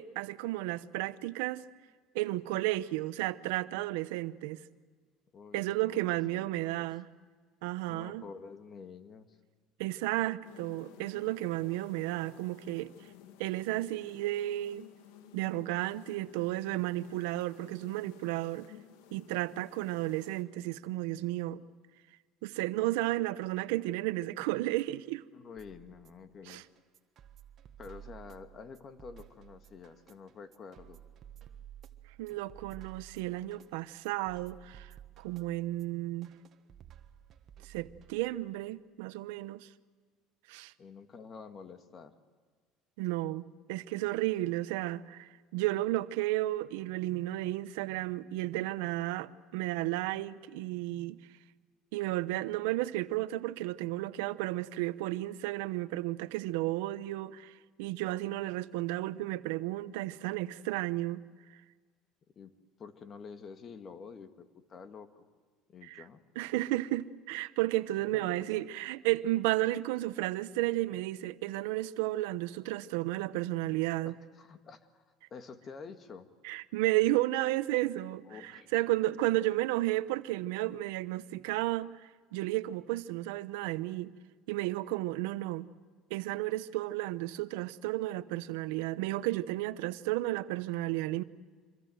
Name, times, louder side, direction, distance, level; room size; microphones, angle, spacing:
voice 1, 0.0-1.6 2.1-4.6 5.5-7.1 7.6-8.2 9.8-12.9 13.4-14.9 15.3-18.7 19.1-21.6 22.4-25.2 26.5-26.6 32.2-34.9 35.2-36.3 37.6-39.7 40.5-40.7 43.0-51.2 51.9-61.2 65.9-66.0 66.4-74.1 76.4-78.2 78.7-81.9 82.3-84.1 84.5-85.7 86.1-91.2, right 17 dB, 85° right, 0.8 m, -33 dB
voice 2, 5.3-6.9 7.9-9.4 25.3-26.6 27.8-31.0 40.8-42.2 62.4-62.5 62.8-65.3 65.7-66.2 68.1-68.5 74.0-75.0 75.3-76.3 78.2-78.7, left 5 dB, 35° left, 1.9 m, -49 dB
sound 1, 10.4-20.4, left 9 dB, 85° left, 2.3 m, -55 dB
sound 2, 25.6-38.6, right 10 dB, 45° right, 1.5 m, -54 dB
26.5 x 22.5 x 7.9 m
supercardioid pair, 115°, 0 cm